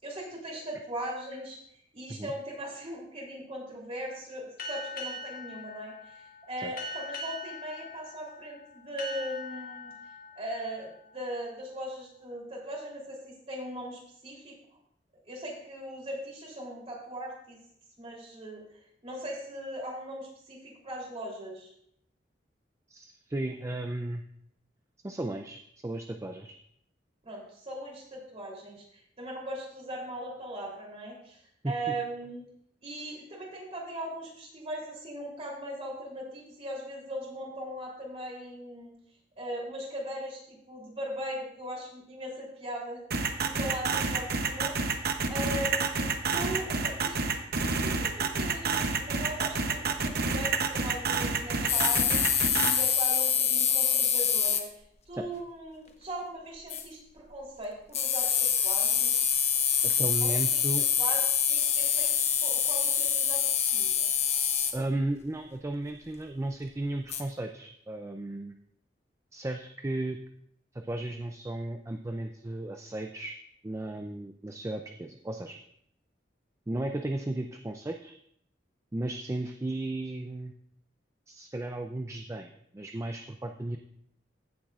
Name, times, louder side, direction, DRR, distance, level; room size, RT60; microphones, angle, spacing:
voice 1, 0.0-1.6 1.9-9.9 10.4-14.6 15.2-17.6 18.0-18.6 19.0-21.7 27.2-32.4 32.8-38.9 39.4-47.2 47.8-52.2 52.6-59.3 60.2-60.4 61.0-62.1 62.4-64.1, right 1 dB, 35° right, -3 dB, 3.3 m, -39 dB
sound 1, 4.6-11.9, left 2 dB, 55° left, 1.4 m, -42 dB
voice 2, 22.9-24.2 25.0-26.6 31.6-31.9 55.1-55.2 59.8-60.9 64.7-68.6 69.3-70.2 70.7-73.4 73.6-75.6 76.7-78.1 78.9-80.5 81.3-83.8, right 1 dB, 15° right, 5 dB, 0.4 m, -35 dB
sound 2, 43.1-52.7, right 4 dB, 60° right, 0.8 m, -28 dB
sound 3, 51.7-54.6 56.7-56.8 57.9-64.7 67.1-67.2, left 8 dB, 40° left, 0.9 m, -26 dB
16.0 x 7.4 x 2.5 m, 0.70 s
head